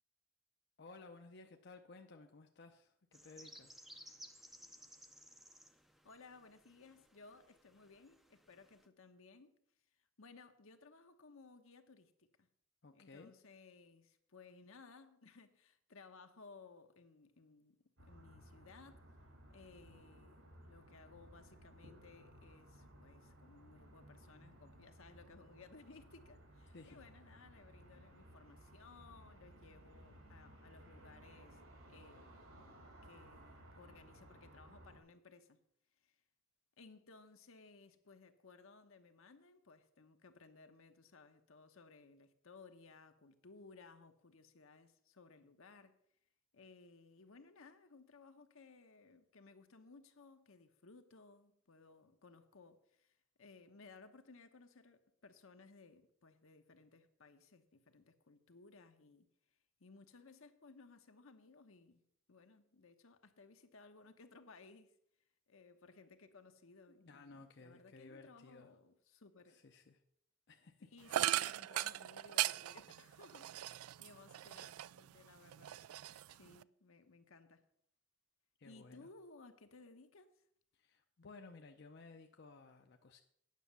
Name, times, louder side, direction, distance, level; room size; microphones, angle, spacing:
voice 1, 0.8-3.8 12.8-13.3 26.7-27.0 66.9-68.7 69.5-70.0 70.5-71.1 78.6-79.1 80.7-83.2, left 3 dB, 50° left, 0.6 m, -57 dB
sound 1, 3.1-8.9, equal, ahead, 0.5 m, -59 dB
voice 2, 6.0-9.5 10.0-12.5 12.9-19.1 19.5-31.6 31.9-35.6 36.0-36.2 36.8-46.0 46.5-59.3 59.8-62.0 62.3-64.9 65.5-69.6 70.9-77.6 78.6-80.3, left 4 dB, 70° left, 0.9 m, -60 dB
sound 2, 18.0-35.0, right 1 dB, 70° right, 2.3 m, -59 dB
sound 3, 71.1-75.1 75.5-76.6, right 14 dB, 85° right, 0.3 m, -38 dB
9.3 x 6.3 x 6.9 m
head